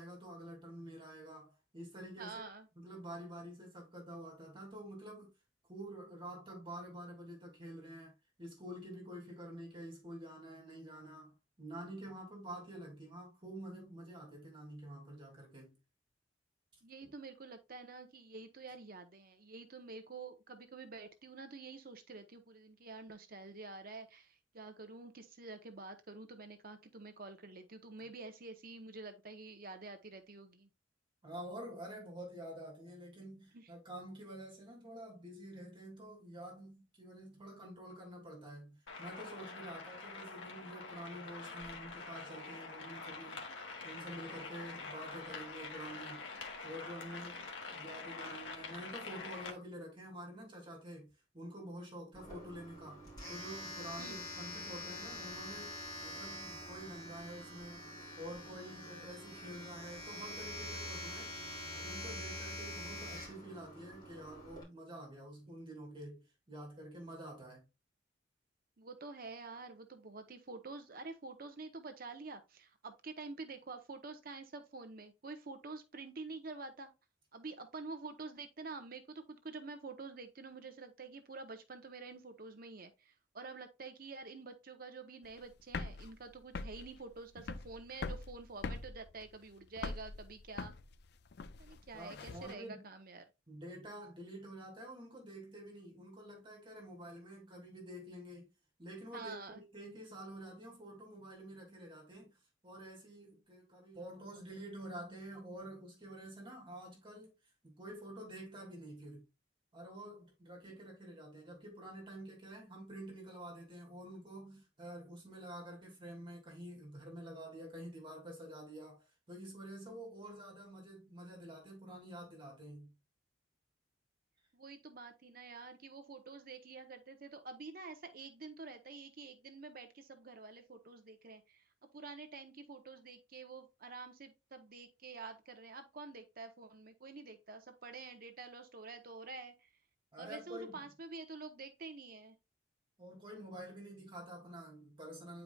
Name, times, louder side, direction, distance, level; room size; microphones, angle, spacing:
voice 1, 0.0-2.5 2.8-5.3 5.7-8.1 8.4-15.8 17.0-17.1 31.2-43.4 43.8-46.2 46.6-55.7 56.0-57.9 58.2-61.3 61.7-67.6 91.9-92.8 93.5-98.5 98.8-102.4 102.6-107.3 107.6-109.2 109.7-122.9 140.1-140.9 143.0-145.4, right 1 dB, 25° right, 2.6 m, -49 dB
voice 2, 2.2-2.7 16.8-30.7 33.5-33.7 54.0-54.2 68.8-76.9 77.3-90.7 91.6-93.2 99.1-99.6 110.6-110.8 124.5-131.6 131.9-139.7 140.2-142.4, right 3 dB, 50° right, 0.9 m, -48 dB
sound 1, 38.9-49.5, left 4 dB, 80° left, 1.7 m, -46 dB
Domestic sounds home sounds, 52.1-64.6, left 1 dB, 20° left, 4.4 m, -46 dB
sound 2, 85.2-92.5, left 4 dB, 60° left, 0.4 m, -43 dB
9.4 x 4.9 x 2.3 m
head